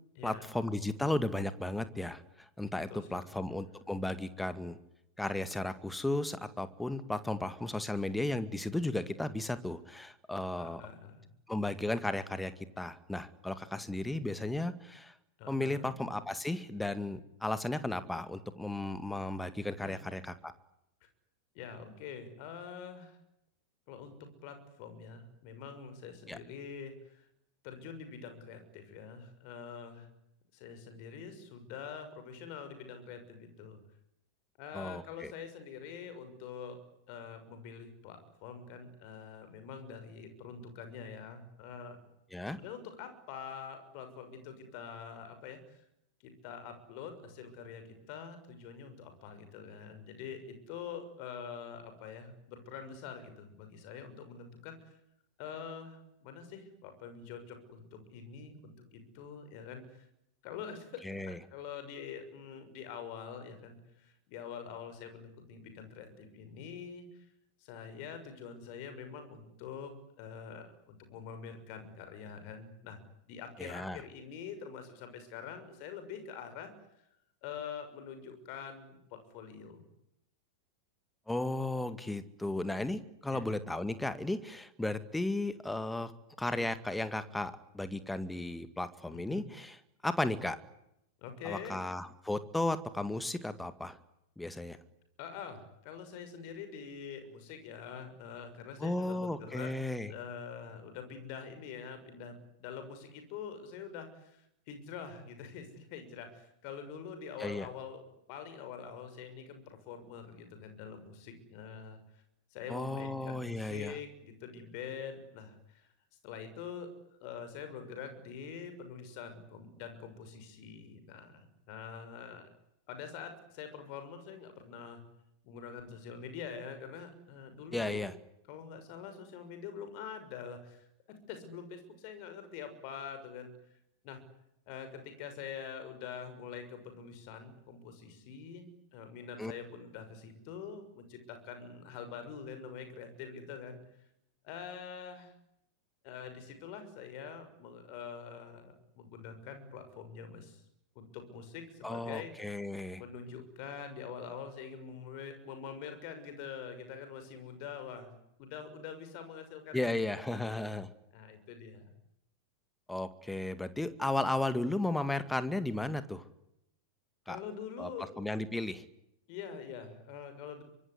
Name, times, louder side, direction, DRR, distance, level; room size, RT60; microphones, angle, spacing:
voice 1, 0.2-2.2 2.6-4.8 5.2-10.8 11.5-12.5 12.8-15.1 15.5-20.5 26.3-26.4 34.7-35.3 42.3-42.6 61.0-61.4 73.6-74.0 81.3-86.1 86.4-89.8 90.0-90.6 91.4-94.0 94.4-94.8 98.8-100.1 107.4-107.7 112.7-114.0 127.7-128.1 139.4-139.5 151.8-153.0 159.7-160.9 162.9-166.2 167.3-167.4 167.8-167.9 168.2-168.8, left 2 dB, 5° left, 12 dB, 2.1 m, -35 dB
voice 2, 2.7-3.3 10.6-11.3 15.4-15.9 19.8-20.0 21.5-23.2 23.9-24.1 24.4-27.3 27.6-30.1 30.5-33.8 34.6-36.8 37.1-42.0 42.6-45.8 46.2-54.9 55.4-60.1 60.4-67.2 67.6-69.9 70.2-73.0 73.3-76.7 77.4-79.8 83.3-83.4 89.1-89.5 91.2-91.8 95.2-99.7 100.0-112.0 112.5-115.9 116.2-116.9 117.2-122.5 122.9-125.0 125.4-128.0 128.5-130.9 131.3-133.5 134.0-134.2 134.7-143.8 144.4-145.3 146.0-150.6 150.9-152.3 153.0-158.1 158.4-159.9 160.4-160.5 161.1-161.9 167.3-168.1 169.3-170.6, left 7 dB, 45° left, 8 dB, 6.5 m, -45 dB
25.0 x 25.0 x 9.7 m, 0.81 s
figure-of-eight pair, 90°, 0 cm